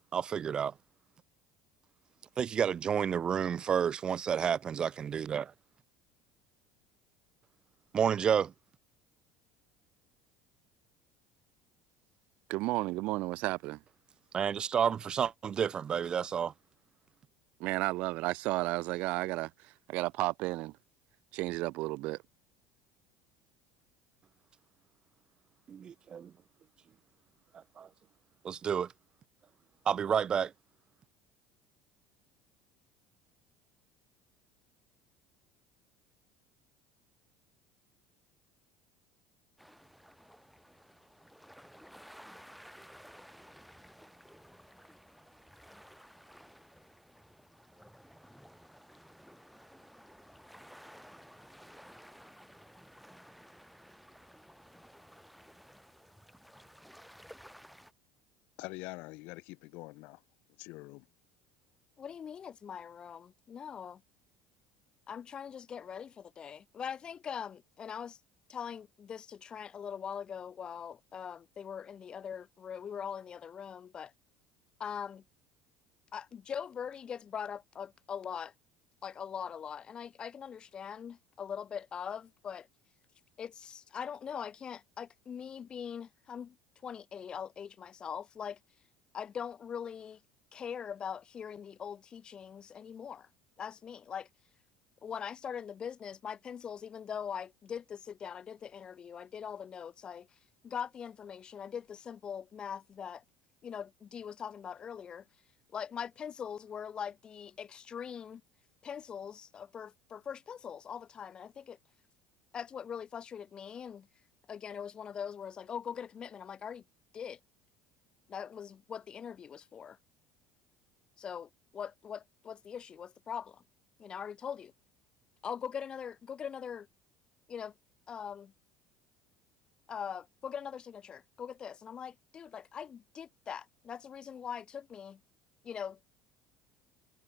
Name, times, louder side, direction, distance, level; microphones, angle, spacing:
voice 1, 0.1-0.7 2.4-5.5 7.9-8.5 14.3-16.5 25.7-26.3 27.5-27.9 28.4-28.9 29.9-30.5, right 8 dB, 35° right, 0.3 m, -30 dB
voice 2, 12.5-13.8 17.6-20.7 21.3-22.2, right 20 dB, 65° right, 1.0 m, -33 dB
sound 1, 39.6-57.9, equal, ahead, 2.4 m, -55 dB
voice 3, 58.6-60.2 60.6-61.1, left 24 dB, 70° left, 1.6 m, -45 dB
voice 4, 62.0-64.0 65.1-68.2 68.5-74.1 74.8-75.2 76.1-78.5 79.0-82.7 83.4-86.6 86.8-88.6 89.1-90.2 90.5-93.3 93.6-94.3 95.0-100.3 100.6-103.2 103.6-105.3 105.7-108.4 108.8-111.8 112.5-114.1 114.5-116.8 117.1-117.4 118.3-120.0 121.2-123.6 124.0-124.7 125.4-126.9 127.5-127.7 128.1-128.5 129.9-135.2 135.6-136.1, left 7 dB, 40° left, 1.7 m, -42 dB
hypercardioid pair, 80°, 2 cm